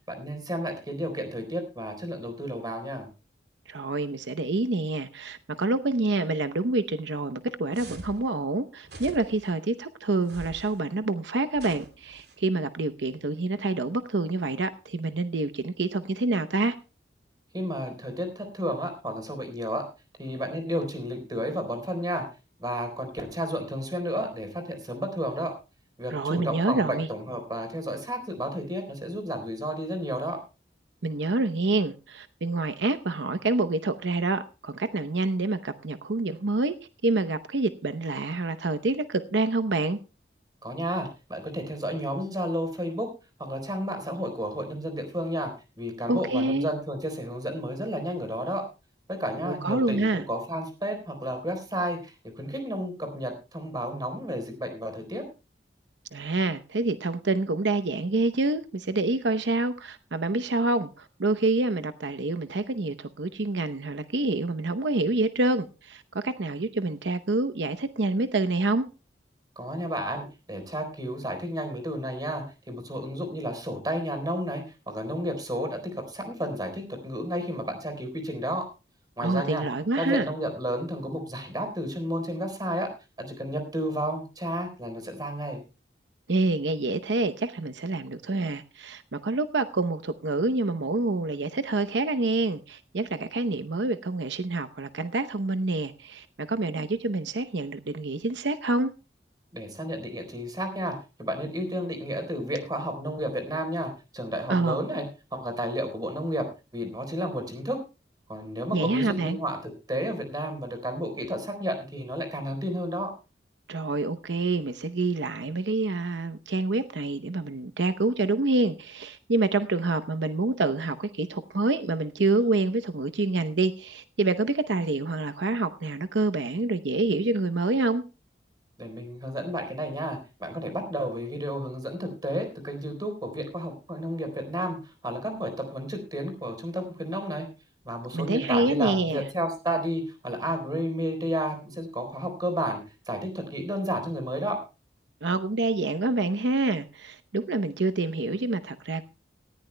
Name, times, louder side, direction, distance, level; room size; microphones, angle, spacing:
voice 1, 0.1-3.1 17.5-19.9 20.2-22.3 22.6-25.5 26.0-30.4 40.6-43.1 43.4-45.5 45.8-48.6 49.1-55.2 69.6-78.6 79.2-79.7 80.0-82.9 83.2-85.6 99.5-105.0 105.3-106.5 106.7-107.8 108.3-113.1 128.8-137.5 137.8-142.8 143.1-144.6, equal, 20° right, 3.9 m, -32 dB
voice 2, 3.7-16.8 26.1-27.1 31.0-36.7 37.0-40.0 46.1-46.7 49.4-50.2 56.1-68.9 79.2-80.3 86.3-98.9 104.5-104.8 108.7-109.4 113.7-128.0 138.1-139.3 145.2-149.0, right 2 dB, 90° right, 0.8 m, -27 dB
sound 1, 7.7-8.2 8.8-9.5 10.2-10.8 11.6-12.4, right 2 dB, 65° right, 3.0 m, -45 dB
18.5 x 14.5 x 2.2 m
head